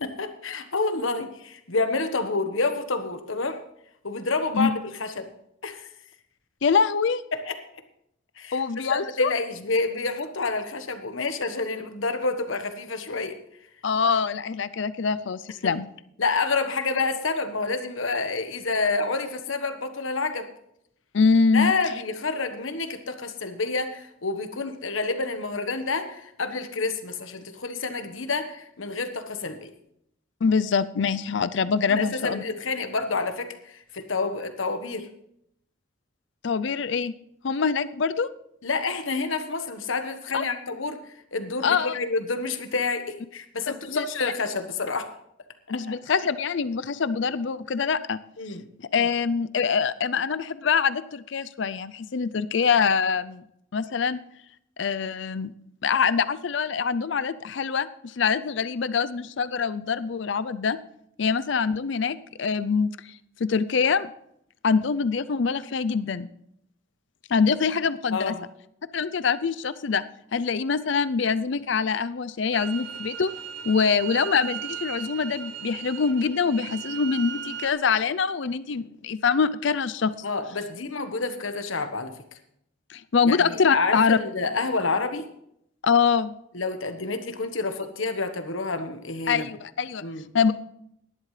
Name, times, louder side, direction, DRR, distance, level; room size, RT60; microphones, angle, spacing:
voice 1, 0.0-3.6 4.0-4.7 5.0-5.3 5.6-5.9 7.3-7.6 8.4-8.6 8.9-13.4 15.6-15.7 16.2-20.5 21.5-29.7 31.9-35.1 38.6-45.1 45.7-45.9 48.4-48.7 68.1-68.4 80.2-82.1 83.2-85.3 86.5-89.5 90.0-90.2, left 3 dB, 90° left, 8 dB, 1.3 m, -28 dB
voice 2, 6.6-7.2 8.5-9.3 13.8-15.9 21.1-21.7 30.4-32.4 36.4-37.1 37.4-38.3 40.3-40.4 41.6-42.0 43.7-44.0 45.7-48.2 48.8-53.4 53.7-54.2 54.8-55.5 55.8-60.8 61.2-62.9 63.4-64.1 64.6-66.3 67.3-68.3 68.9-70.0 70.3-73.3 73.6-80.1 82.9-84.2 85.8-86.4 89.3-90.1 90.3-90.5, left 5 dB, 70° left, 15 dB, 0.5 m, -24 dB
sound 1, 72.5-77.7, right 9 dB, 85° right, 1.4 m, -37 dB
18.0 x 11.5 x 3.3 m, 0.75 s
head